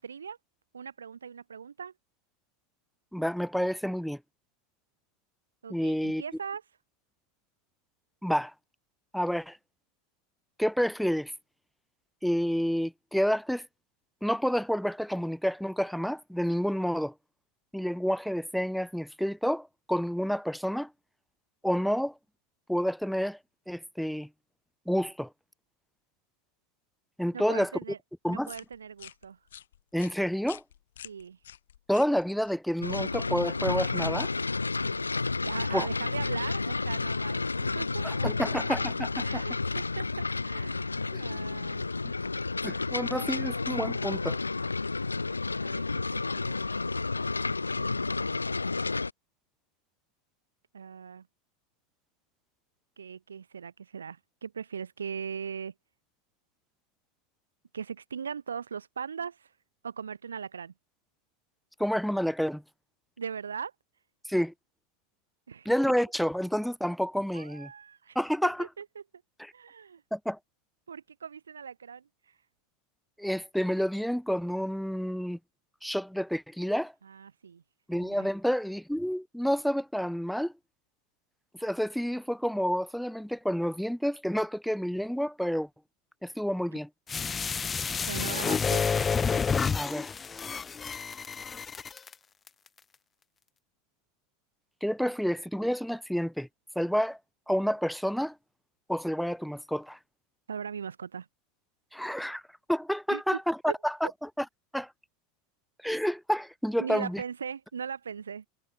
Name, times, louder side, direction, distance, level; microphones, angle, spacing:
voice 1, 0.0-0.4 0.7-1.9 5.6-6.6 27.3-28.0 28.3-29.4 31.0-31.4 34.0-34.2 34.8-35.0 35.4-38.5 39.2-41.9 45.6-46.7 50.7-51.3 53.0-55.7 57.7-59.5 59.8-60.7 63.2-63.7 65.5-65.7 67.3-68.2 68.6-69.0 69.5-70.0 70.9-72.4 77.0-77.6 77.9-78.3 88.1-88.9 100.5-101.3 103.1-103.4 103.7-103.8 106.8-108.5, right 7 dB, 75° right, 2.3 m, -40 dB
voice 2, 3.1-4.2 5.7-6.2 8.2-8.5 9.1-9.6 10.6-11.3 12.2-13.6 14.2-17.1 17.7-20.9 21.6-22.1 22.7-23.4 23.7-24.3 24.9-25.3 27.2-27.7 28.2-28.5 29.9-30.6 31.9-34.3 35.7-35.9 38.0-39.4 41.1-41.2 42.6-44.4 61.8-62.6 64.3-64.5 65.7-67.7 68.2-68.7 70.1-70.4 73.2-75.4 75.8-76.9 77.9-80.5 81.6-85.7 86.2-86.9 89.7-90.1 94.8-96.5 96.8-97.2 97.5-98.4 98.9-100.0 101.9-102.4 102.7-103.9 104.7-104.9 105.8-107.2, equal, ahead, 0.3 m, -29 dB
sound 1, 28.4-48.0, left 10 dB, 70° left, 3.9 m, -56 dB
sound 2, 32.8-49.1, left 3 dB, 85° left, 1.0 m, -31 dB
sound 3, 87.1-92.1 92.5-92.6, left 6 dB, 20° left, 1.1 m, -29 dB
figure-of-eight pair, 80°, 0 cm